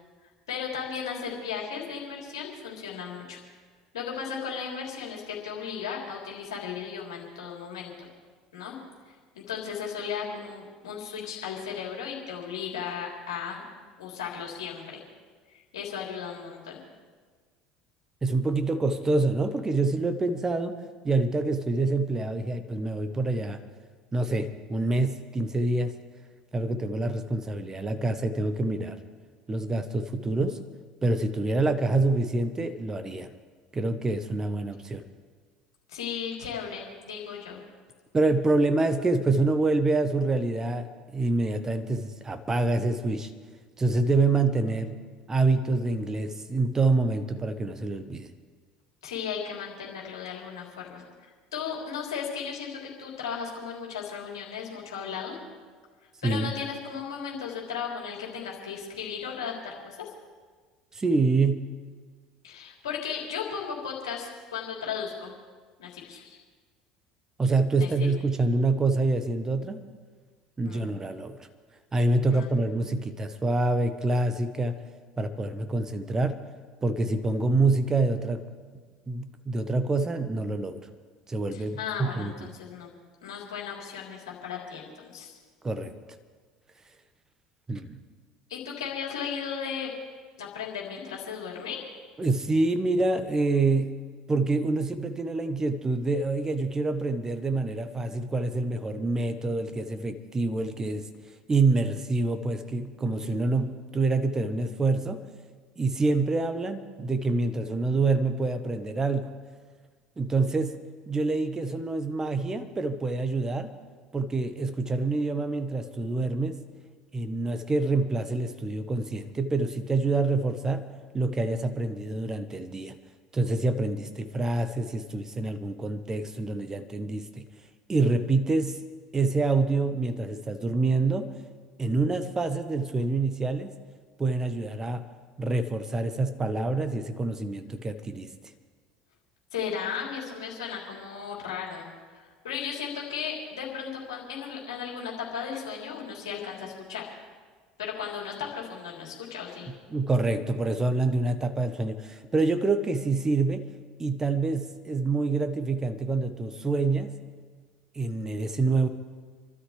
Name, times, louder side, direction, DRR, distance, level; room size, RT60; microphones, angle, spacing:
voice 1, 0.5-3.4 3.9-8.1 8.5-8.8 9.1-13.6 14.0-15.0 15.5-16.8 35.9-37.6 49.0-51.0 51.5-55.4 56.2-60.0 62.4-65.3 65.8-66.4 67.8-68.2 70.6-70.9 72.3-72.5 81.5-83.0 83.2-85.3 88.5-89.9 90.4-91.8 139.5-147.1 147.8-149.7, left 7 dB, 80° left, -3 dB, 3.7 m, -36 dB
voice 2, 18.2-20.8 21.0-23.6 24.1-26.0 26.5-29.0 29.5-30.6 31.0-33.3 33.7-35.0 38.1-43.3 43.8-45.0 45.3-48.3 56.2-56.5 60.9-61.7 67.4-69.9 70.6-71.5 71.9-74.8 75.2-76.4 76.8-78.4 79.1-80.8 81.3-82.3 85.6-86.0 87.7-88.0 92.2-94.0 94.3-101.1 101.5-105.3 105.8-109.3 110.2-110.8 111.1-113.7 114.1-116.6 117.1-120.8 121.1-123.0 123.3-127.5 127.9-128.8 129.1-131.3 131.8-133.7 134.2-135.0 135.4-138.3 149.9-153.7 154.0-157.2 157.9-158.9, right 3 dB, 20° right, 10 dB, 1.2 m, -26 dB
28.0 x 13.0 x 3.4 m, 1.5 s
hypercardioid pair, 65°, 3 cm